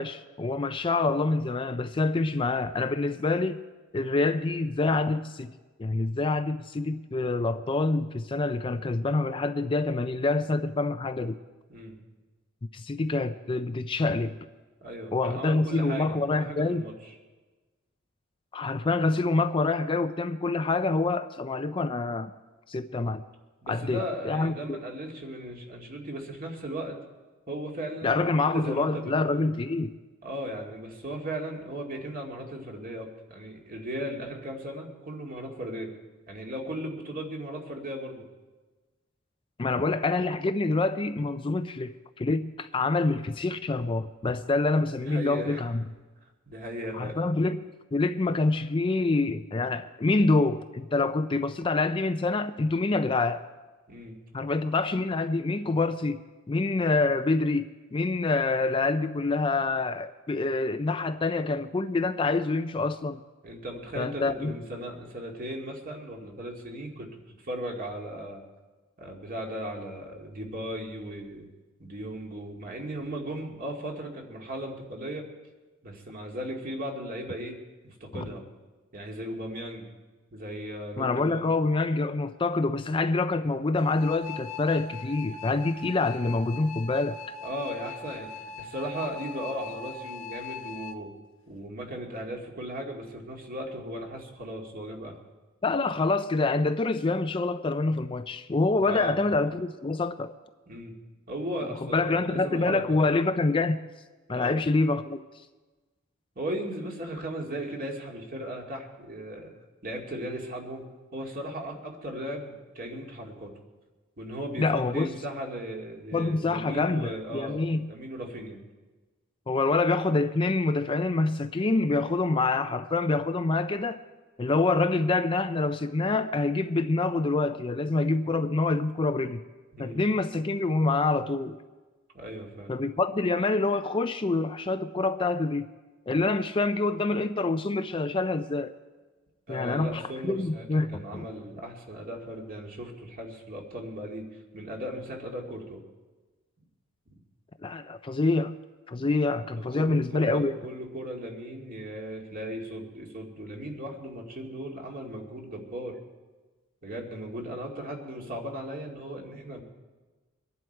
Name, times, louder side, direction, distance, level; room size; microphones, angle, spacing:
voice 1, 0.0-3.6 3.9-5.5 5.8-11.4 12.7-14.4 15.1-16.8 18.5-22.3 22.7-23.2 23.7-24.0 24.2-24.8 28.0-29.9 39.6-45.8 46.9-53.5 54.3-56.2 56.5-63.2 64.0-64.5 78.1-78.3 81.0-87.2 95.6-100.3 101.8-103.8 104.3-105.2 114.6-115.1 116.1-117.9 119.5-124.0 124.4-129.4 129.8-131.6 132.7-135.7 136.1-138.7 139.5-141.3 147.6-148.6 148.9-150.5, left 3 dB, 25° left, 0.4 m, -26 dB
voice 2, 14.8-17.1 23.6-27.0 27.5-28.3 28.5-29.5 30.2-35.9 36.3-38.2 45.0-45.7 46.5-47.2 53.9-54.2 63.4-68.4 69.0-71.5 71.8-75.2 75.8-78.5 78.9-79.9 80.3-81.5 87.4-88.3 88.6-91.1 91.5-95.2 98.8-99.2 100.7-100.9 101.3-103.0 104.3-104.6 106.4-109.5 109.8-113.5 114.2-118.6 129.7-130.0 132.1-132.8 139.5-144.2 144.5-145.8 149.7-156.0 156.8-159.6, equal, 45° right, 2.3 m, -37 dB
sound 1, 83.8-91.0, left 5 dB, 85° left, 1.0 m, -41 dB
23.5 x 11.0 x 4.6 m
head